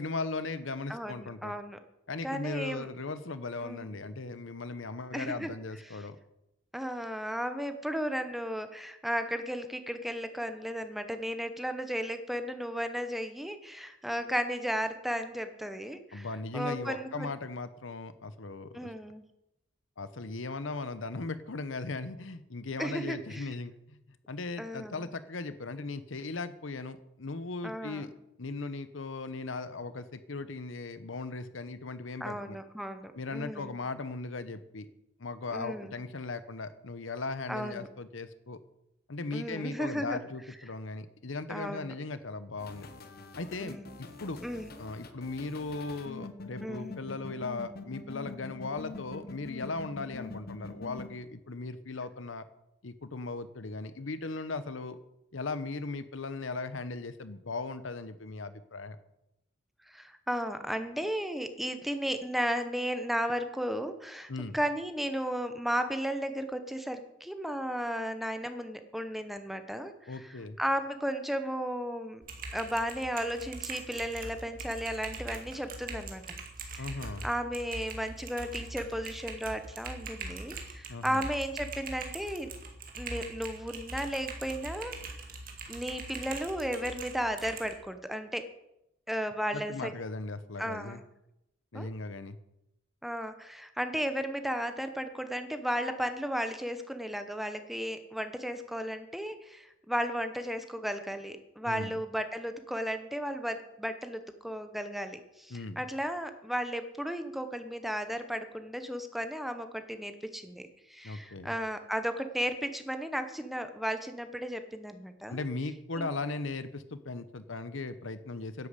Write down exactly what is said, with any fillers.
సినిమాల్లోనే గమనిస్తూ అవును. ఉంటుంటాం. అవును. కానీ ఇక్కడ కానీ మీరు రివర్స్‌లో భలే హ్మ్. ఉందండి. అంటే మిమ్మల్ని మీ అమ్మగారే అర్థం జేసుకోవడం. ఆ! ఆమె ఎప్పుడు నన్ను ఆహ్, అక్కడికెళ్ళకు, ఇక్కడికెళ్ళకు అనలేదనమాట. నేనెట్లనో చేయలేకపోయాను నువ్వైనా చెయ్యి ఆహ్, కానీ జాగ్రత్త అని చెప్తది. అబ్బా! నిజంగా ఆహ్, ఈ కొన్ని ఒక్క కొన్ని మాటకు మాత్రం అసలు హ్మ్. అసలు ఏమన్నా మనం దండం పెట్టుకోవడం కాదు గానీ, ఇంకేమన్నా చేయొచ్చు నిజంగా. అంటే ఆ! చాలా చక్కగా చెప్పారు. అంటే నేను చేయలేకపోయాను. నువ్వు ఆ! తి నిన్ను నీకు నేను ఆహ్, ఒక సెక్యూరిటీ బౌండరీస్ కానీ ఇటువంటివేం అవును. పెట్టకుండా, అవును. మీరన్నట్టు హ్మ్. ఒక మాట ముందుగా జెప్పి, మాకు ఆ హ్మ్. టెన్షన్ లేకుండా నువ్వు ఎలా హ్యాండిల్ అవును. చేస్తావో చేసుకో. అంటే మీకై హ్మ్. మీకు ఒక దారి చూపించడం గాని, ఇదంతా కూడా అవును. నిజంగా చాలా బావుంది. అయితే హ్మ్. ఇప్పుడు హ్మ్. ఆహ్, ఇప్పుడు మీరు హ్మ్. రేపు హ్మ్. పిల్లలు ఇలా మీ పిల్లలకి గాని వాళ్ళతో మీరు ఎలా ఉండాలి అనుకుంటున్నారు? వాళ్ళకి ఇప్పుడు మీరు ఫీల్ అవుతున్న ఈ కుటుంబ ఒత్తిడి గాని, వీటిల నుండి అసలు ఎలా మీరు మీ పిల్లల్ని ఎలా హ్యాండిల్ చేస్తే బావుంటదని చెప్పి మీ అభిప్రాయం? ఆ! అంటే ఇది నే నా నేను నా వరకు హ్మ్. కానీ నేను మా పిల్లల దగ్గరకొచ్చేసరికి మా నాయనమ్మ ఉంది ఉండిందనమాట. ఓకే. ఆమె కొంచెము ఆహ్, బానే ఆలోచించి పిల్లల్ని ఎలా పెంచాలి అలాంటివన్నీ చెప్తుందనమాట. ఆహా! ఆమె మంచిగా టీచర్ పొజిషన్‌లో అట్లా ఉంటుంది. ఆహా! ఆమె ఏం చెప్పిందంటే, "ని నువ్వున్నా లేకపోయినా నీ పిల్లలు ఎవరి మీద ఆధారపడకూడదు." అంటే ఆహ్, వాళ్ళ మంచి మాట సెక్ గదండీ ఆ! అసలగది. ఆ! నిజంగా గాని. ఆ! అంటే ఎవరి మీద ఆధారపడకూడదంటే, వాళ్ళ పనులు వాళ్ళు చేసుకునేలాగా. వాళ్ళకి వంట చేసుకోవాలంటే, వాళ్ళు వంట చేసుకోగలగాలి. హ్మ్. వాళ్ళు బట్టలు ఉతుక్కోవాలంటే, వాళ్ళు బట్ బట్టలు ఉతుక్కోగలగాలి. హ్మ్. అట్లా వాళ్ళెప్పుడూ ఇంకొకళ్ళ మీద ఆధారపడకుండా చూసుకొని ఆమొకటి నేర్పించింది. ఓకే. ఆహ్, అదొకటి నేర్పించమని నాకు చిన్న వాళ్ళు చిన్నప్పుడే చెప్పిందనమాట. అంటే మీకు కూడా ఇం అలానే నేర్పిస్తూ పెంచడానికి ప్రయత్నం జేశారు.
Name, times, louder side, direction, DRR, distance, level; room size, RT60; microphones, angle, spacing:
voice 1, 0.0-1.5 2.1-6.2 16.1-18.9 20.0-28.1 28.4-32.6 33.1-34.9 35.2-38.6 39.1-42.9 43.4-44.4 44.8-52.4 52.8-55.0 55.3-59.0 64.3-64.6 70.1-70.6 76.8-77.3 80.9-81.3 89.5-91.0 91.7-92.4 101.6-101.9 105.5-105.8 111.0-111.5 115.3-118.7, left 3 dB, 75° left, 13 dB, 0.9 m, -38 dB
voice 2, 0.9-1.8 2.2-2.9 3.6-3.9 5.1-5.5 5.9-6.0 6.7-16.3 16.5-17.3 18.7-19.2 22.8-23.5 24.6-25.1 27.6-28.1 32.2-33.8 35.5-35.9 37.5-37.9 39.3-40.2 41.5-41.9 43.6-44.0 44.4-44.7 46.6-46.9 59.9-72.2 72.5-76.4 76.7-76.9 77.2-82.5 82.9-84.9 85.7-88.4 89.1-89.9 90.6-91.0 91.7-91.9 93.0-115.4 116.0-116.1, equal, ahead, 8 dB, 0.9 m, -34 dB
sound 1, 42.6-51.1, left 3 dB, 50° left, 1.2 m, -44 dB
Typing, 72.2-87.7, right 3 dB, 45° right, 2.2 m, -42 dB
11.0 x 8.4 x 8.2 m, 0.85 s
head